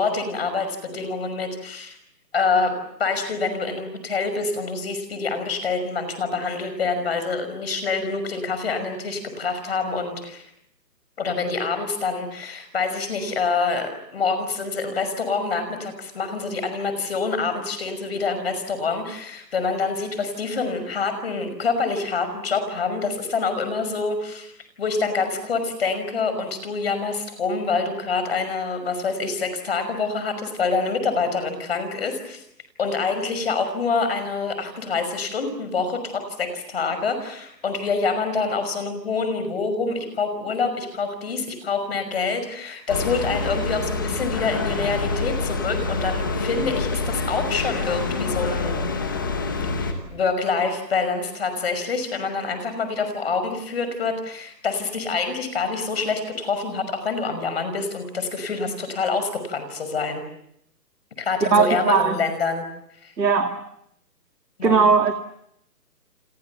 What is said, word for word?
dortigen Arbeitsbedingungen mit. Äh, Beispiel, wenn du in einem Hotel bist und du siehst, wie die Angestellten manchmal behandelt werden, weil sie nicht schnell genug den Kaffee an den Tisch gebracht haben und oder wenn die abends dann, weiß ich nicht, äh, morgens sind sie im Restaurant, nachmittags machen sie die Animation, abends stehen sie wieder im Restaurant. Wenn man dann sieht, was die für einen harten, körperlich harten Job haben, das ist dann auch immer so, wo ich dann ganz kurz denke und du jammerst rum, weil du gerade eine, was weiß ich, Sechs-Tage-Woche hattest, weil deine Mitarbeiterin krank ist und eigentlich ja auch nur eine achtunddreißig-Stunden-Woche trotz sechs Tage und wir jammern dann auf so einem hohen Niveau rum, ich brauche Urlaub, ich brauche dies, ich brauche mehr Geld. Das holt einen irgendwie auch so ein bisschen wieder in die Realität zurück und dann finde ich, ist das auch schon irgendwie so ein Work-Life-Balance tatsächlich, wenn man dann einfach mal wieder vor Augen geführt wird, dass es dich eigentlich gar nicht so schlecht getroffen hat, auch wenn du am Jammern bist und das Gefühl hast, total ausgebrannt zu sein. Gerade in so ärmeren Ländern. Ja, genau.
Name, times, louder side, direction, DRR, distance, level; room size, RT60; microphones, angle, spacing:
voice 1, 0.0-2.0 2.3-2.7 3.0-10.4 11.2-24.5 24.8-32.4 32.8-48.7 49.8-60.2 61.2-62.6 63.0-63.1 64.6-64.8, left 4 dB, 35° left, 9 dB, 5.8 m, -26 dB
sound 1, 42.9-49.9, left 3 dB, 15° left, 1.2 m, -26 dB
voice 2, 61.4-62.2 63.2-63.6 64.6-65.1, right 5 dB, 85° right, 6 dB, 2.5 m, -18 dB
29.5 x 27.0 x 7.1 m, 0.75 s
hypercardioid pair, 175°, 49 cm